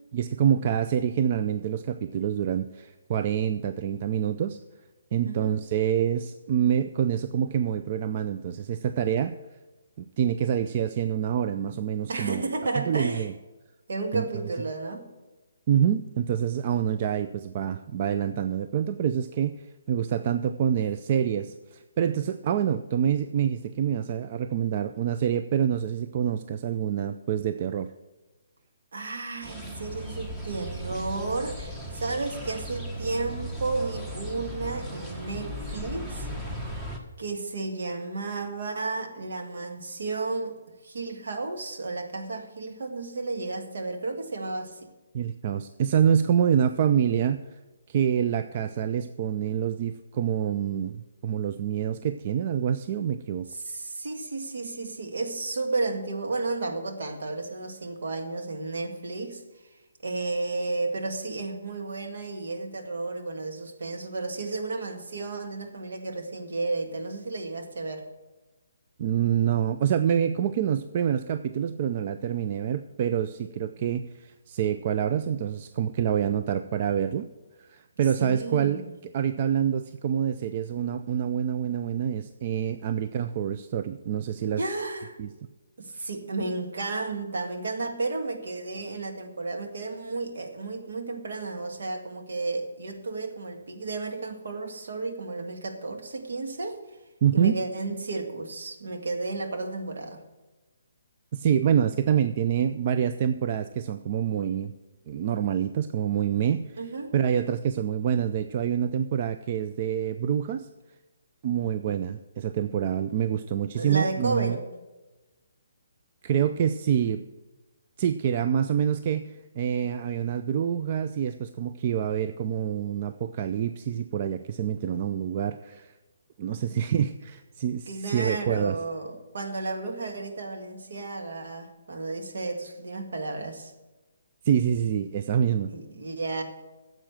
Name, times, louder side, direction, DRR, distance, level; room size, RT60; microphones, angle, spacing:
voice 1, 0.1-4.6 5.1-9.3 10.0-12.4 12.8-13.3 14.1-14.3 15.7-27.9 45.1-47.4 47.9-53.5 69.0-77.2 77.6-84.6 85.2-85.3 86.0-86.1 97.2-97.6 101.3-104.7 105.1-106.8 107.1-110.7 111.4-114.6 116.2-117.2 118.0-125.9 126.4-128.8 134.4-135.7, right 9 dB, 40° right, 10 dB, 0.4 m, -26 dB
voice 2, 12.1-13.3 13.9-15.1 28.9-36.3 37.2-40.6 40.8-44.9 53.5-59.4 60.0-68.0 78.2-78.9 84.6-85.2 85.8-97.0 97.3-100.2 106.8-107.1 113.8-114.6 127.9-133.7 135.7-136.4, right 3 dB, 65° right, 4 dB, 1.9 m, -32 dB
sound 1, 29.4-37.0, right 1 dB, 10° right, 1.5 m, -36 dB
10.0 x 7.6 x 7.7 m, 1.1 s
figure-of-eight pair, 140°, 0 cm